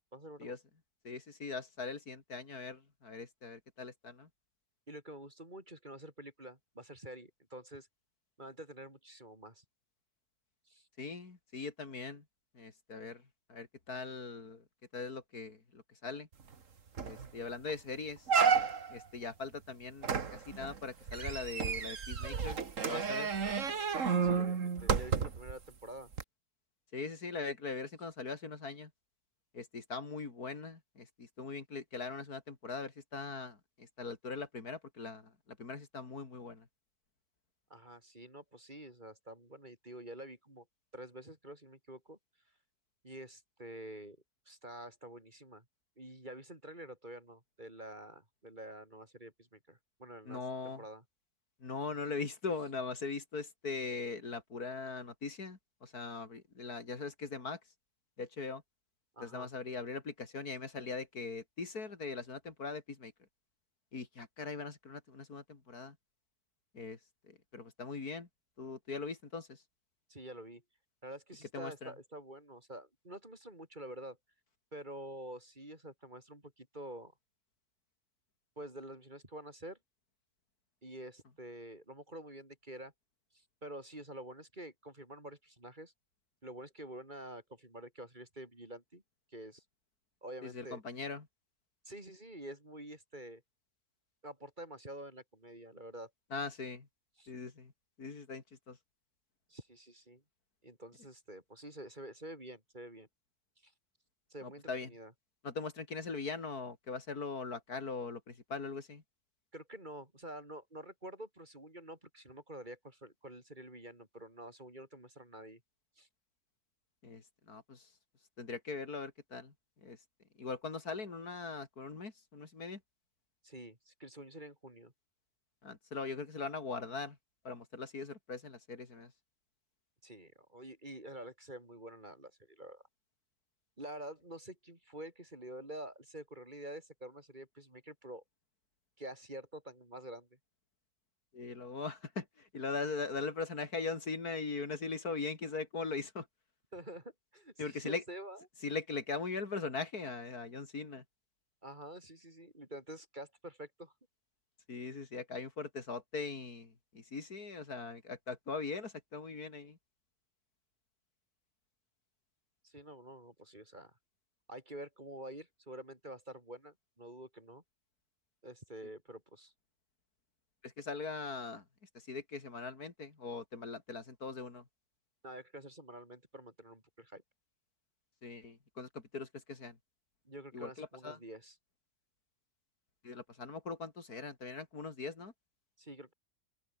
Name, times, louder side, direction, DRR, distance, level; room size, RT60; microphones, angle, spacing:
voice 1, 0.1-0.6 4.9-7.9 8.4-9.6 10.7-10.9 24.2-26.1 37.7-40.6 40.9-42.2 43.0-44.2 44.5-45.6 46.0-51.0 59.2-59.5 70.1-70.6 71.0-74.2 74.7-77.1 78.6-79.8 80.8-82.9 83.3-85.9 86.4-89.0 89.3-89.6 90.2-90.8 91.8-93.4 94.2-96.1 97.2-97.3 99.5-100.2 100.6-103.1 103.6-103.7 104.3-105.1 109.5-115.6 116.0-116.1 123.4-124.9 130.0-132.8 133.8-138.2 139.0-140.3 146.7-148.4 151.6-153.9 162.6-163.9 164.5-167.6 168.4-169.5 175.2-177.2 180.2-181.6 185.8-186.1, right 1 dB, 30° right, 5.0 m, -48 dB
voice 2, 1.1-4.3 11.0-12.2 12.6-13.2 13.5-14.6 14.9-16.3 17.0-18.3 18.9-23.3 26.9-28.9 29.5-36.7 50.3-50.8 51.6-57.6 58.2-58.6 59.2-63.1 63.9-66.0 66.7-67.0 67.3-68.3 68.6-69.6 71.5-71.9 90.4-91.3 96.3-96.9 97.3-97.7 98.0-98.8 104.4-104.9 105.4-109.0 117.0-117.9 118.4-119.5 119.8-120.0 120.4-122.8 125.6-127.2 127.5-129.1 141.3-146.3 147.6-148.0 148.6-151.0 154.7-159.8 170.6-171.6 172.1-174.6 178.2-179.8 180.5-181.2 183.0-185.3, left 4 dB, 90° left, 3.5 m, -41 dB
sound 1, 16.5-16.6 17.0-17.3 17.7-17.8 18.3-19.0 20.0-25.5 26.1-26.2, right 6 dB, 60° right, 2.0 m, -31 dB
open air
omnidirectional pair, 1.6 m